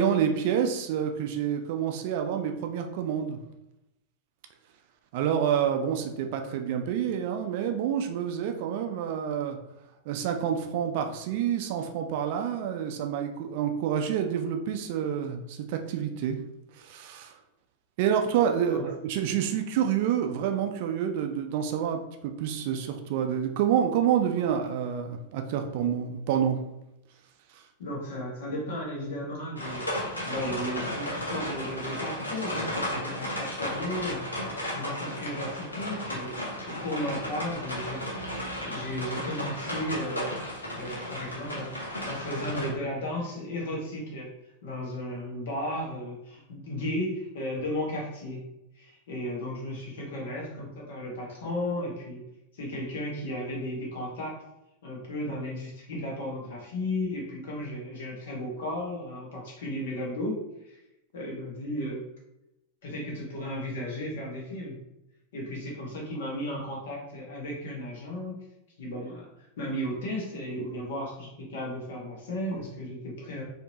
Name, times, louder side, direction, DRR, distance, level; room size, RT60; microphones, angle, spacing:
voice 1, 0.0-3.4 5.1-9.6 10.1-16.4 16.8-17.3 18.0-26.6, right 8 dB, 50° right, 5 dB, 0.4 m, -28 dB
voice 2, 27.8-29.8 30.2-34.3 34.6-44.3 44.6-48.4 48.7-52.2 52.5-54.4 54.8-60.4 60.6-60.8 61.1-62.0 62.8-64.8 65.3-68.3 68.8-69.3 69.6-73.4, left 1 dB, 60° left, -3 dB, 1.3 m, -34 dB
sound 1, 29.6-42.7, left 1 dB, 80° left, 0.9 m, -34 dB
4.3 x 2.7 x 2.8 m, 0.89 s
figure-of-eight pair, 90°, 0 cm